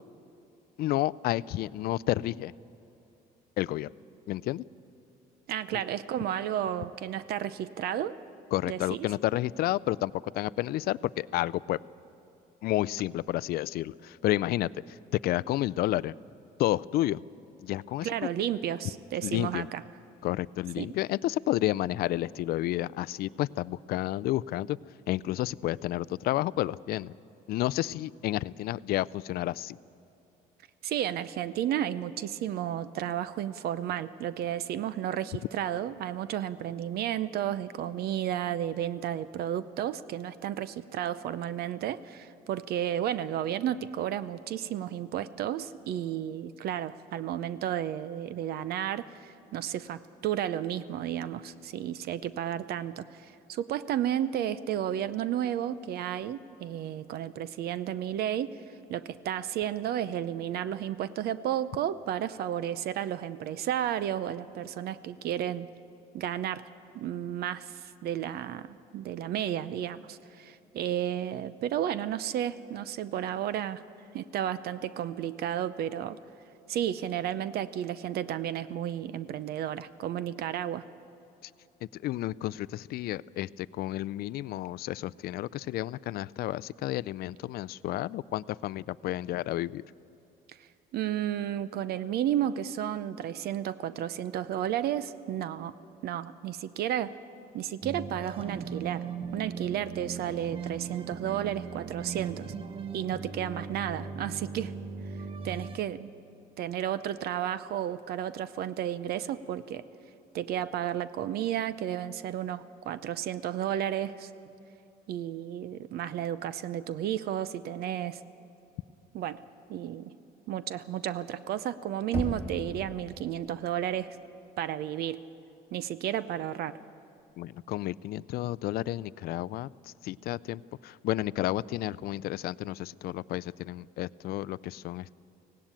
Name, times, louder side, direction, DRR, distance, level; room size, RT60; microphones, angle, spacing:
voice 1, 0.8-2.5 3.6-3.9 4.3-4.6 5.7-5.8 8.5-11.8 12.6-16.1 16.6-17.2 17.6-18.1 19.2-19.7 20.2-24.8 25.1-27.1 27.5-29.8 82.0-89.8 127.4-135.1, left 15 dB, 65° left, 21 dB, 0.4 m, -31 dB
voice 2, 5.5-8.2 8.7-9.1 18.0-19.8 20.8-20.9 30.8-58.6 58.9-65.7 66.1-66.6 66.9-73.8 74.1-76.2 76.7-80.8 90.5-90.6 90.9-95.7 96.0-97.2 97.5-99.0 99.3-102.5 102.9-104.7 105.4-106.1 106.6-109.8 110.3-114.3 115.1-118.2 119.1-119.4 119.7-120.1 120.5-124.2 124.6-125.3 125.7-126.7, right 11 dB, 65° right, 15 dB, 0.6 m, -32 dB
sound 1, 97.8-105.8, right 5 dB, 35° right, 1.0 m, -39 dB
Knock, 122.1-123.0, left 1 dB, 15° right, 3.1 m, -34 dB
17.5 x 17.0 x 9.0 m, 2.8 s
cardioid pair, 110°, 17 cm